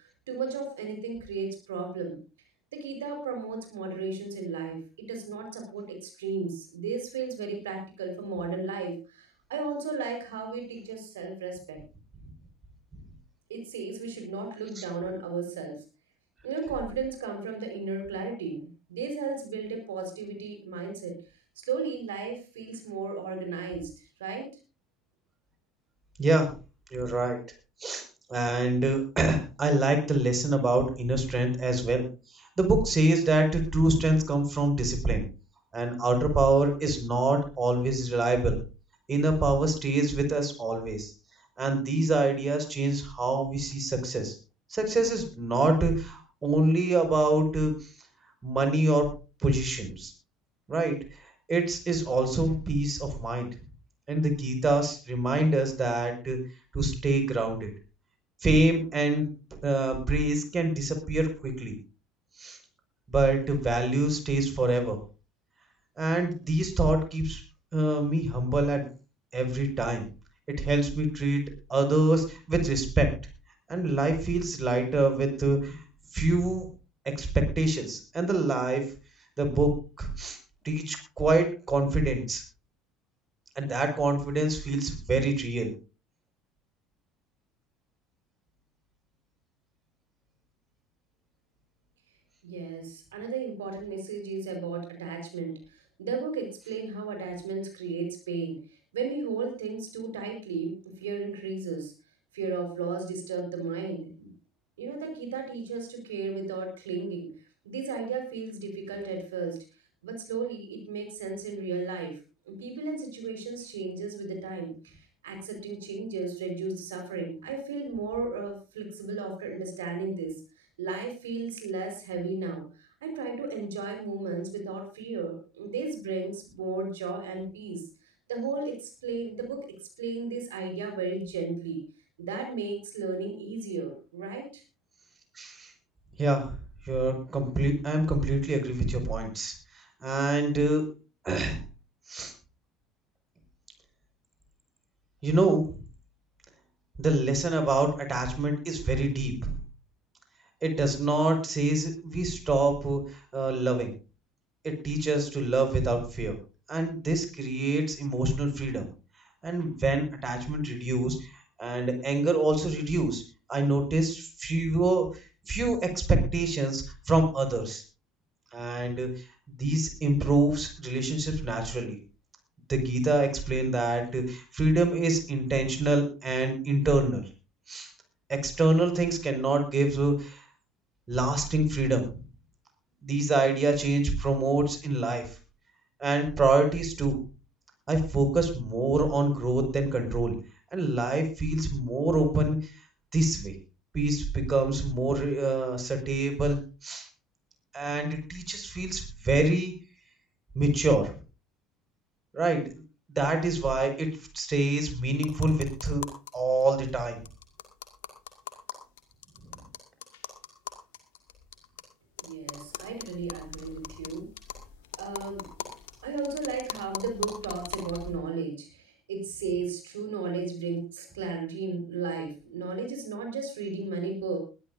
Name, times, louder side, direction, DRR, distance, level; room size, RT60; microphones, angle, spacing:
voice 1, 0.3-2.2 2.7-11.8 13.5-15.8 16.4-21.2 21.6-24.5 92.4-98.6 98.9-101.9 102.3-104.3 104.8-107.3 107.6-109.6 110.0-112.2 112.5-127.8 128.3-129.6 130.0-131.8 132.2-134.6 212.2-214.3 215.0-215.5 216.0-224.4, right 5 dB, 70° right, 5 dB, 4.8 m, -34 dB
voice 2, 26.2-26.5 26.9-27.4 27.8-28.0 28.3-32.1 32.3-35.2 35.7-38.6 39.1-41.1 41.6-44.4 44.7-47.9 48.4-49.1 49.4-50.1 50.7-53.5 54.1-56.4 56.7-57.7 58.4-59.3 59.6-61.8 62.4-62.6 63.1-65.0 66.0-67.4 67.7-68.8 69.3-70.0 70.6-71.4 71.7-73.1 73.7-75.8 76.1-76.7 77.2-77.3 77.6-78.9 79.4-79.7 80.0-80.4 80.6-82.4 83.6-85.7 135.4-135.7 136.2-136.6 136.8-140.8 141.2-141.6 142.1-142.3 145.2-145.8 147.0-149.5 150.6-153.9 154.6-156.4 156.7-158.9 159.4-161.3 161.6-163.2 163.5-165.1 165.5-167.8 168.5-169.3 169.6-172.0 172.7-177.2 177.7-177.9 178.3-180.4 181.1-182.2 183.0-185.4 186.0-187.2 187.9-190.3 190.7-192.7 193.1-193.5 193.9-197.1 197.7-199.7 200.5-201.1 202.3-202.8 203.2-204.1 204.3-206.0 206.3-207.2, right 2 dB, 25° right, 6 dB, 5.5 m, -26 dB
sound 1, 205.1-206.3 206.6-206.7 206.9-207.0 207.2-211.8 212.2-218.2, left 10 dB, 70° left, 2.1 m, -40 dB
21.5 x 13.5 x 2.7 m, 0.32 s
figure-of-eight pair, 60°, 0 cm